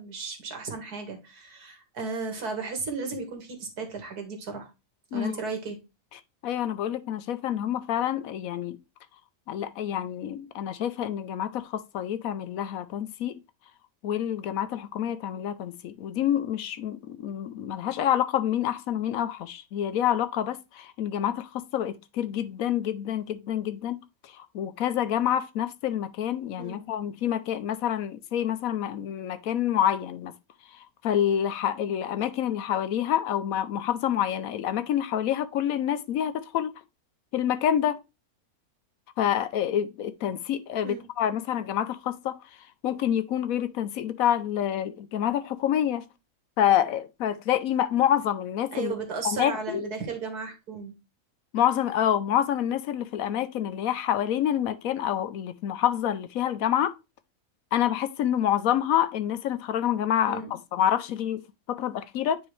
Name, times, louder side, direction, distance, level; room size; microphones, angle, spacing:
voice 1, 0.0-4.7 5.1-5.8 26.6-26.8 40.8-41.1 48.7-50.9 60.2-60.5, right 4 dB, 80° right, 2.2 m, -35 dB
voice 2, 6.4-8.8 9.5-13.4 14.0-30.3 30.7-36.7 37.3-38.0 39.2-42.4 42.8-46.0 46.6-48.9 49.2-49.9 51.5-56.9 57.7-61.4 61.7-62.4, left 10 dB, 70° left, 1.0 m, -27 dB
9.5 x 3.7 x 3.1 m
omnidirectional pair, 1.6 m